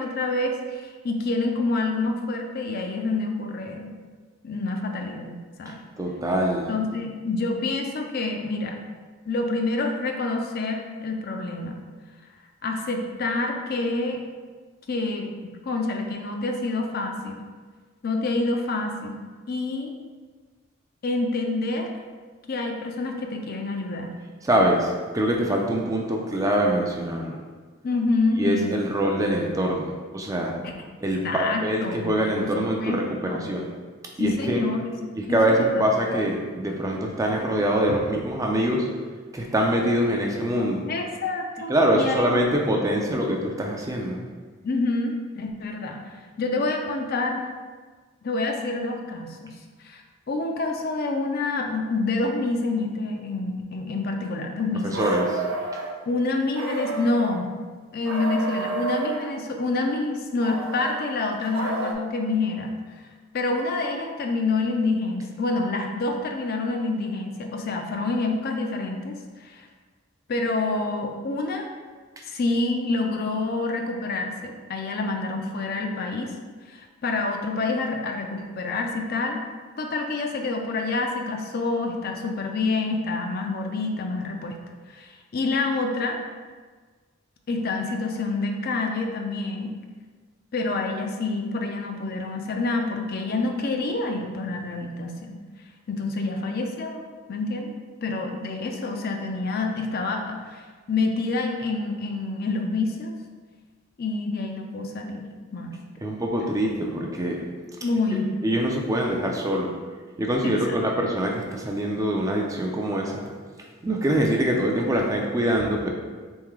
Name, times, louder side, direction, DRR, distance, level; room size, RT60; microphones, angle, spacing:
voice 1, 0.0-3.9 4.4-5.8 6.7-8.8 9.3-11.8 12.6-14.2 14.9-17.4 18.0-19.2 19.5-19.9 21.0-21.9 22.5-24.2 27.8-28.8 31.2-33.5 34.2-35.0 35.3-35.9 37.9-38.0 40.9-42.3 44.6-47.5 48.2-49.6 49.8-50.0 50.3-54.9 56.1-57.5 57.9-62.7 63.3-69.7 70.3-71.7 72.2-76.3 76.7-79.4 79.8-84.6 84.9-86.2 87.5-89.7 90.5-95.4 95.9-97.0 97.3-97.8 98.0-103.1 104.0-105.8 107.8-108.3 110.4-110.6, left 3 dB, 50° left, 3 dB, 0.4 m, -27 dB
voice 2, 5.7-6.7 24.4-27.4 28.4-30.5 31.0-33.7 34.2-34.6 35.2-38.9 39.3-40.9 41.7-44.2 54.8-55.4 106.0-107.4 108.4-109.7 110.2-113.3 113.8-115.9, right 1 dB, 15° right, 0 dB, 0.4 m, -24 dB
sound 1, 54.9-55.9 56.5-57.4 58.0-59.3 60.4-61.9, right 3 dB, 85° right, 0.5 m, -30 dB
3.7 x 3.6 x 3.1 m, 1.5 s
head